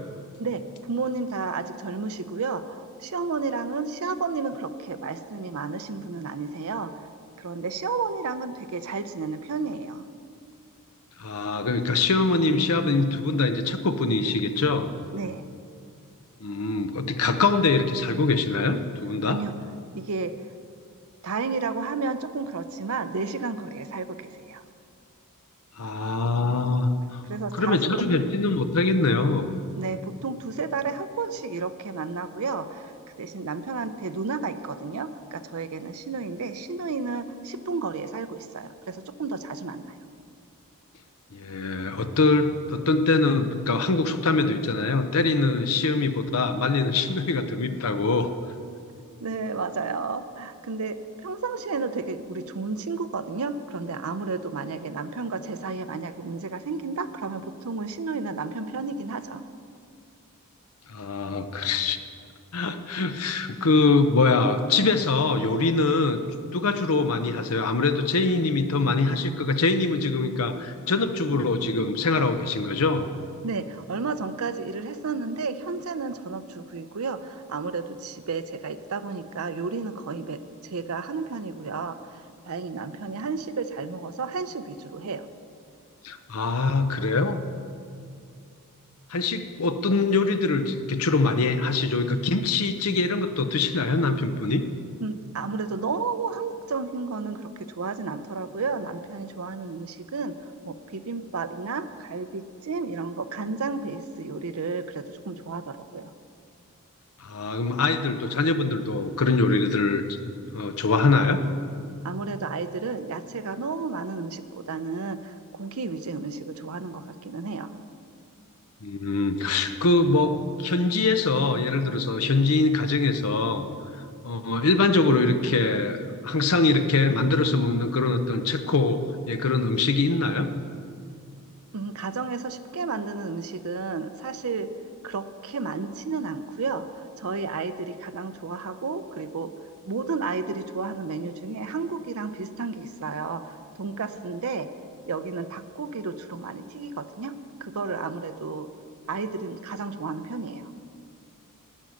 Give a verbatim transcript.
네. 부모님 다 아직 젊으시고요. 시어머니랑은 시아버님은 그렇게 말씀이 많으신 분은 아니세요. 그런데 시어머니랑은 되게 잘 지내는 편이에요. 아 그러니까 시어머님, 시아버님 두 분 다 이제 첫째분이시겠죠? 네. 음 어떻게 가까운 데에 이렇게 살고 계시나요? 두 분 다? 아니요. 이게 다행이라고 하면 쪼끔 그렇지만 네 시간 거리에 살고 계세요. 아 그래서 그러면 자주 자주 뵙지는 못하겠네요. 네. 보통 두세 달에 한 번씩 이렇게 만나고요. 그 대신 남편한테 누나가 있거든요. 그러니까 저에게는 시누이인데 시누이는 십 분 거리에 살고 있어요. 그래서 쪼끔 더 자주 만나요. 예. 어떨 어떤 때는 그러니까 한국 속담에도 있잖아요. "때리는 시어미보다 말리는 시누이가 더 밉다."고. 네. 맞아요. 근데 평상시에는 되게 우리 좋은 친구거든요. 그런데 아무래도 만약에 남편과 제 사이에 만약에 문제가 생긴다? 그러면 보통은 시누이는 남편 편이긴 하죠. 아 그러시 그 뭐야 집에서 요리는 누가 주로 많이 하세요? 아무래도 제이 님이 더 많이 하실 거가 제이 님은 지금 그러니까 전업주부로 지금 생활하고 계신 거죠? 네. 얼마 전까지 일을 했었는데 현재는 전업주부이고요. 아무래도 집에 제가 있다 보니까 요리는 거의 매 제가 하는 편이고요. 다행히 남편이 한식을 잘 먹어서 한식 위주로 해요. 아 그래요? 한식 어떤 요리들을 이렇게 주로 많이 하시죠? 그러니까 김치찌개 이런 것도 드시나요? 남편분이? 음 아무래도 너무 한국적인 거는 그렇게 좋아하진 않더라고요. 남편이 좋아하는 음식은 뭐 비빔밥이나 갈비찜 이런 거 간장 베이스 요리를 그래도 쪼끔 좋아하더라고요. 아 그럼 아이들도 자녀분들도 그런 요리들 어 좋아하나요? 아무래도 아이들은 야채가 너무 많은 음식보다는 고기 위주의 음식을 좋아하는 것 같기는 해요. 음. 그 뭐 현지에서 예를 들어서 현지인 가정에서 어 일반적으로 이렇게 항상 이렇게 만들어서 먹는 그런 어떤 체코의 그런 음식이 있나요? 음 가정에서 쉽게 만드는 음식은 사실 그렇게 많지는 않고요. 저희 아이들이 가장 좋아하고 그리고 모든 아이들이 좋아하는 메뉴 중에 한국이랑 비슷한 게 있어요. 돈가스인데 여기는 닭고기로 주로 많이 튀기거든요. 그거를 아무래도 아이들은 가장 좋아하는 편이에요.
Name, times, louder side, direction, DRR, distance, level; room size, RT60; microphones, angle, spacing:
voice 1, 0.4-6.9 7.4-10.0 15.1-15.4 19.3-19.5 19.9-20.3 21.2-24.6 27.3-28.1 29.7-32.9 33.2-40.0 49.2-59.4 73.4-85.3 95.0-100.3 100.6-106.1 112.0-117.8 131.7-134.7 135.0-136.9 137.2-139.5 139.9-144.7 145.1-148.7 149.1-150.7, right 4 dB, 70° right, 11 dB, 0.6 m, -32 dB
voice 2, 11.2-14.9 16.4-19.4 25.8-27.2 27.5-29.5 41.3-48.3 60.9-62.0 62.5-66.2 66.5-73.1 86.0-87.4 89.1-94.6 107.2-110.0 110.5-111.5 118.8-123.7 124.2-130.5, left 3 dB, 70° left, 10 dB, 0.7 m, -23 dB
11.5 x 9.5 x 6.4 m, 2.4 s
head